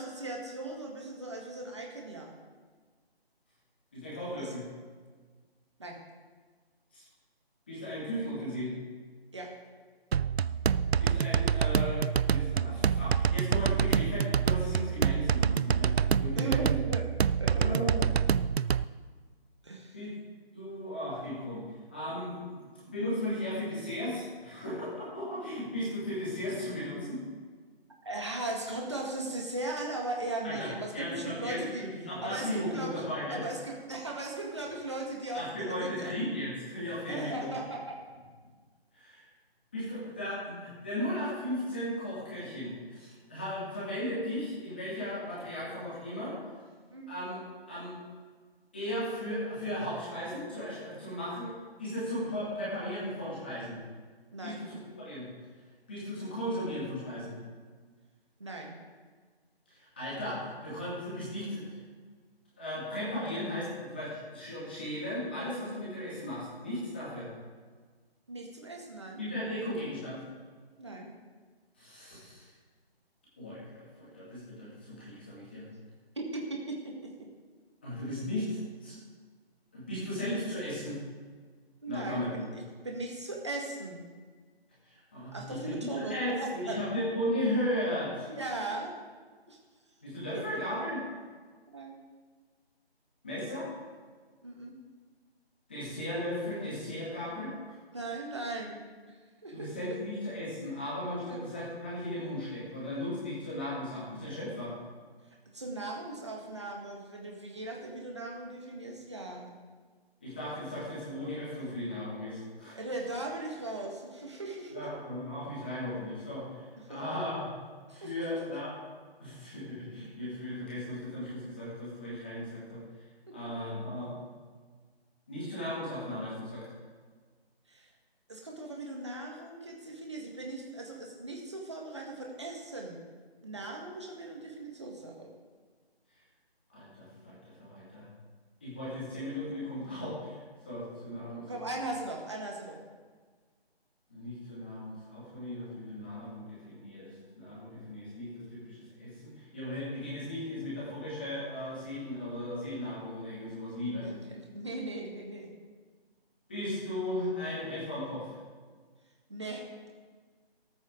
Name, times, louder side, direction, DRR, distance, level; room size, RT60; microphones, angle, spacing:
voice 1, 0.0-2.3 4.4-4.5 5.8-6.0 9.3-9.5 16.4-17.0 17.4-17.8 19.6-19.9 28.0-31.9 32.2-33.0 33.3-36.1 37.1-38.0 46.9-47.1 54.3-54.6 58.4-58.8 68.3-69.2 70.8-71.1 76.1-77.3 81.8-84.0 85.3-86.8 88.3-88.9 89.5-89.6 90.3-90.4 91.7-91.9 94.4-94.7 97.9-98.8 99.4-99.7 101.2-101.5 105.5-109.5 112.7-114.9 116.7-117.0 117.9-118.1 123.3-123.4 127.7-127.9 128.3-133.0 133.4-135.3 141.5-142.8 154.0-155.5 159.3-159.9, right 2 dB, 25° right, 0 dB, 1.8 m, -38 dB
voice 2, 3.9-4.6 6.9-7.0 7.7-8.7 11.0-16.7 17.5-18.1 19.9-20.1 20.5-21.6 21.9-22.3 22.8-27.2 30.4-33.4 35.3-37.5 38.9-39.2 39.7-46.4 47.1-47.4 47.7-48.0 48.7-51.5 51.8-53.8 54.4-55.3 55.9-57.3 60.0-61.8 62.6-67.3 69.2-70.2 71.8-72.5 73.4-75.6 77.8-79.0 79.7-81.0 81.8-82.5 84.9-88.3 90.0-91.0 93.2-93.7 95.7-97.8 99.5-104.7 110.2-112.8 114.7-117.5 117.9-118.8 119.2-122.8 123.3-124.1 125.3-126.6 136.7-138.0 138.6-140.4 140.6-141.7 144.1-147.1 147.3-154.1 156.5-158.3, left 1 dB, 10° left, -9 dB, 2.1 m, -36 dB
sound 1, 10.1-18.8, right 7 dB, 80° right, 0.5 m, -27 dB
18.5 x 9.0 x 3.9 m, 1.5 s
figure-of-eight pair, 180°, 31 cm